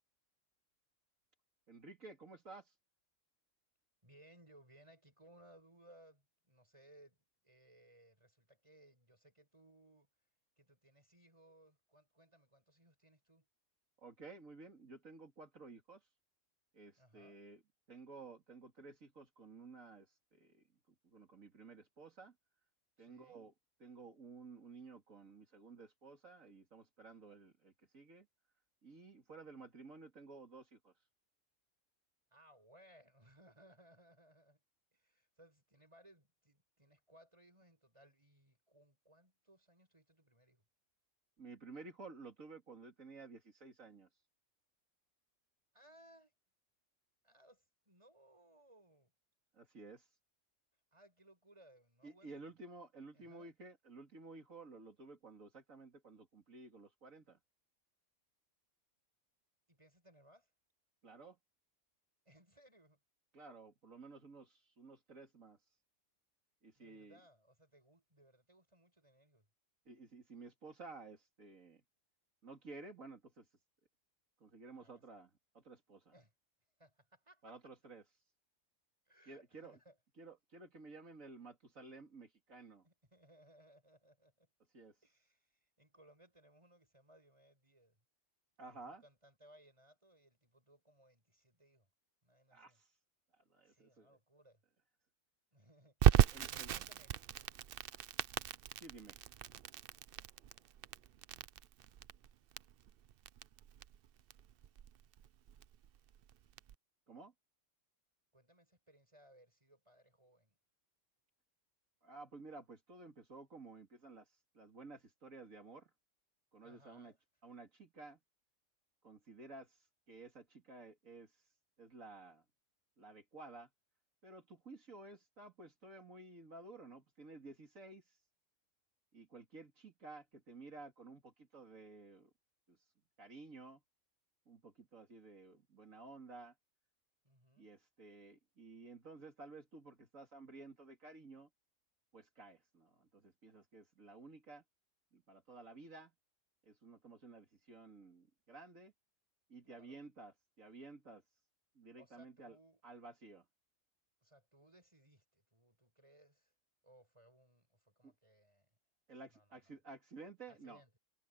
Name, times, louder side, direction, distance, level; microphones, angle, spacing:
voice 1, 1.7-2.7 14.0-16.0 16.7-17.6 17.9-20.1 20.3-20.6 21.0-22.3 23.0-23.5 23.8-28.3 28.8-30.9 41.4-44.1 49.5-50.1 52.0-57.4 61.0-61.4 63.3-65.6 66.6-67.2 69.9-71.8 72.4-73.5 74.4-75.3 75.5-76.1 77.4-78.0 79.3-79.8 80.2-82.8 84.7-84.9 88.6-89.0 92.5-92.9 93.4-94.1 96.1-96.7 98.8-99.2 107.1-107.3 112.0-114.2 114.5-115.9 116.5-117.1 117.4-118.2 119.0-119.8 120.1-121.3 121.8-122.4 123.0-123.7 124.2-128.0 129.1-132.3 132.7-132.8 133.2-133.8 134.5-136.5 137.6-141.5 142.1-144.6 145.1-146.1 146.7-148.9 149.5-151.2 151.7-152.6 152.8-153.4 158.0-158.1 159.1-160.8, right 3 dB, 85° right, 3.1 m, -54 dB
voice 2, 4.0-7.2 7.4-10.1 10.6-13.5 17.0-17.4 23.0-23.4 32.3-34.6 34.9-40.6 45.7-46.3 47.2-49.1 50.9-52.5 53.1-53.5 59.7-60.5 62.3-63.0 66.8-69.5 74.7-74.9 76.1-76.3 76.8-77.7 79.1-80.0 82.8-84.5 85.0-88.0 88.7-91.9 92.2-92.8 93.6-94.6 95.5-97.5 108.3-110.6 116.6-117.2 137.2-137.7 149.6-150.0 152.0-152.8 154.2-156.5 156.8-158.8 159.3-159.7 160.5-160.9, right 1 dB, 25° right, 7.3 m, -65 dB
Crackle, 96.0-106.7, right 11 dB, 55° right, 0.7 m, -35 dB
omnidirectional pair, 1.4 m